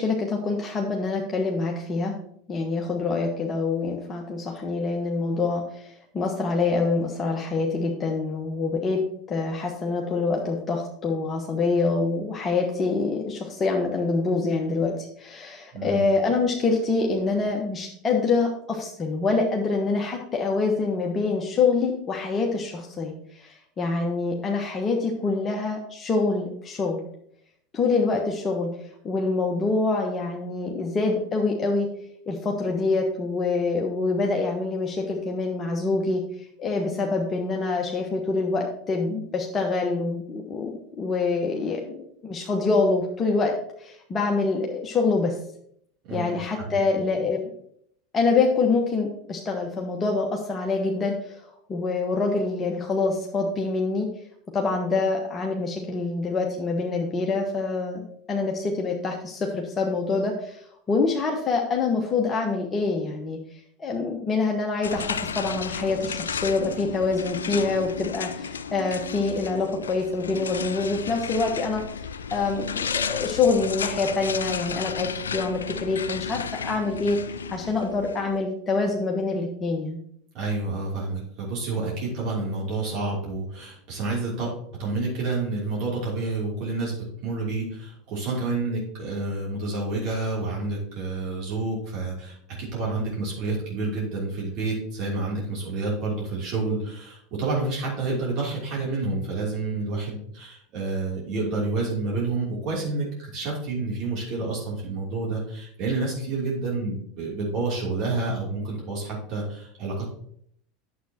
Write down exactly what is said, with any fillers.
مشكلة كده وكنت حابة إن أنا أتكلم معاك فيها، يعني آخد رأيك كده وينفع تنصحني، لأن الموضوع مأثّر عليَّ أوي، مأثّر على حياتي جدًا، وبقيت حاسة إن أنا طول الوقت في ضغط وعصبية، وحياتي الشخصية عامةً بتبوظ يعني دلوقتي. إمم، آآ أنا مشكلتي إن أنا مش قادرة أفصل، ولا قادرة إن أنا حتى أوازن ما بين شغلي وحياتي الشخصية. يعني أنا حياتي كلها شغل في شغل. طول الوقت شغل، والموضوع يعني زاد أوي، أوي الفترة ديّة و وبدأ يعمل لي مشاكل كمان مع زوجي، آآ بسبب إن أنا شايفني طول الوقت باشتغل و وي مش فاضية له، طول الوقت باعمل شغل وبس. يعني إمم، فاهمِك. حتى لا أنا باكل ممكن باشتغل، فالموضوع بقى مأثّر عليّا جدًا، و والراجل يعني خلاص فاض بيه منّي، وطبعًا ده عامل مشاكل دلوقتي ما بيننا كبيرة، فأنا نفسيتي بقت تحت الصفر بسبب الموضوع ده، ومش عارفة أنا المفروض أعمل إيه يعني. آمم، منها إن أنا عايزة أحافظ طبعًا على حياتي الشخصية ويبقى في توازن فيها، وبتبقى آآ في العلاقة كويسة ما بيني وما بين زوجي، وفي نفس الوقت أنا آمم، شغلي من الناحية التانية يعني أنا تعبت فيه وعملت كارير، فمش عارفة أعمل إيه عشان أقدر أعمل توازن ما بين الاتنين يعني. أيوه آه، فاهمِك. بُصّي، هو أكيد طبعًا الموضوع صعب و بس أنا عايز أط أطمنِك كده إن الموضوع ده طبيعي وكل الناس بتمُر بيه، خصوصًا كمان إنِّك آآ متزوجة وعندِك آه، زوج، فأكيد طبعًا عندِك مسؤوليات كبير جدًا في البيت، زي ما عندِك مسؤوليات برضه في الشغل، وطبعًا ما فيش حد هيقدر يضحي بحاجة منهم، فلازم الواحد آآ يقدر يوازن ما بينهم، وكويس إنِّك اكتشفتِ إن في مشكلة أصلًا في الموضوع ده، لإن ناس كتير جدًا ب بتبوّظ شغلها أو ممكن تبوّظ حتى علاقات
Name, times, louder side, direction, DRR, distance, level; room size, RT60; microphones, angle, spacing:
voice 1, 0.0-2.1 2.5-9.0 9.3-27.0 27.7-31.9 32.3-36.2 36.6-43.5 43.8-45.4 46.1-47.5 48.1-54.1 54.5-63.4 63.8-77.2 77.5-80.0, left 3 dB, 30° left, 0 dB, 1.2 m, -26 dB
voice 2, 15.7-16.0 46.1-46.6 80.3-84.5 84.8-86.9 87.2-110.1, right 3 dB, 50° right, -4 dB, 3.0 m, -29 dB
sound 1, 64.8-78.4, left 6 dB, 85° left, 0.4 m, -33 dB
9.3 x 7.5 x 2.9 m, 0.68 s
hypercardioid pair, 85°, 0 cm